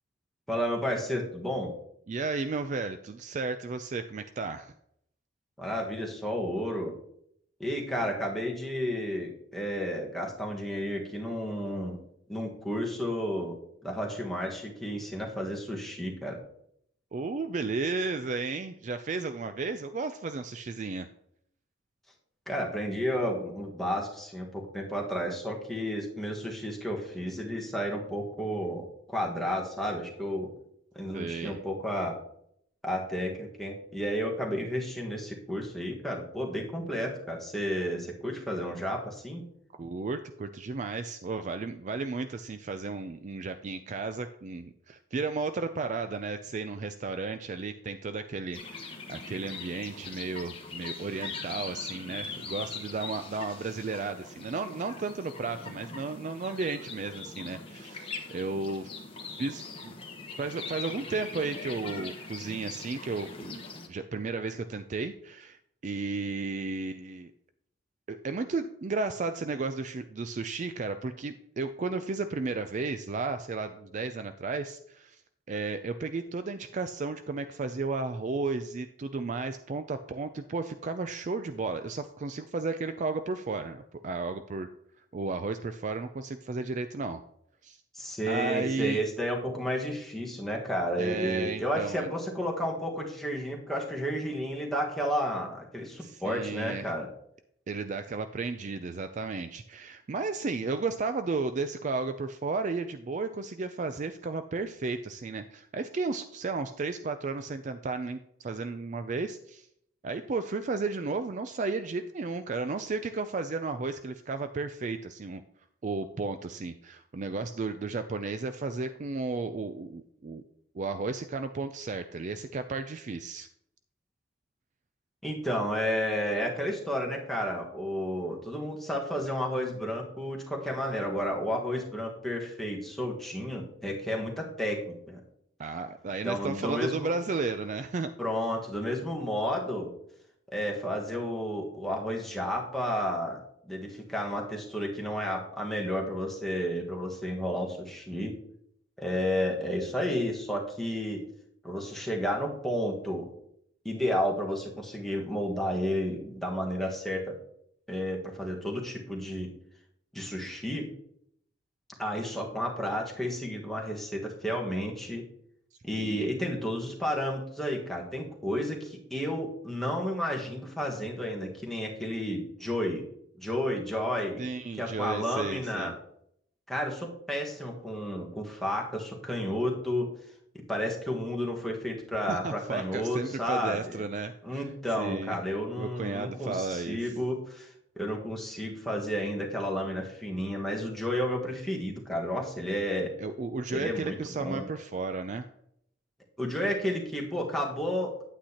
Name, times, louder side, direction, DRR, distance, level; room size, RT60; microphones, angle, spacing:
voice 1, 0.5-1.7 5.6-6.9 7.6-12.0 12.3-13.6 13.8-16.4 22.5-30.5 30.9-32.2 32.8-39.4 87.9-97.1 125.2-135.2 136.2-137.2 138.2-139.9 140.5-143.4 143.6-148.3 149.0-151.2 151.6-153.3 153.8-157.3 157.9-159.5 160.1-160.9 162.0-165.2 165.8-173.0 173.3-174.4 174.8-175.9 176.7-180.1 180.7-184.0 184.4-193.1 193.7-194.6 196.4-198.3, equal, ahead, -2 dB, 1.5 m, -32 dB
voice 2, 2.1-4.7 17.1-21.1 31.1-31.6 39.8-58.9 59.4-59.9 60.4-63.6 63.9-67.3 68.1-75.2 75.5-84.7 85.1-87.2 87.6-87.8 88.3-89.0 91.0-92.1 96.0-96.9 97.7-109.7 110.0-115.4 115.8-120.4 120.7-123.5 135.6-138.1 165.9-166.3 174.4-175.9 182.3-184.6 185.0-185.4 185.8-187.1 193.2-195.5, right 3 dB, 40° right, 10 dB, 0.4 m, -33 dB
sound 1, 48.5-63.9, left 4 dB, 30° left, 1.2 m, -41 dB
9.7 x 8.8 x 2.9 m, 0.71 s
head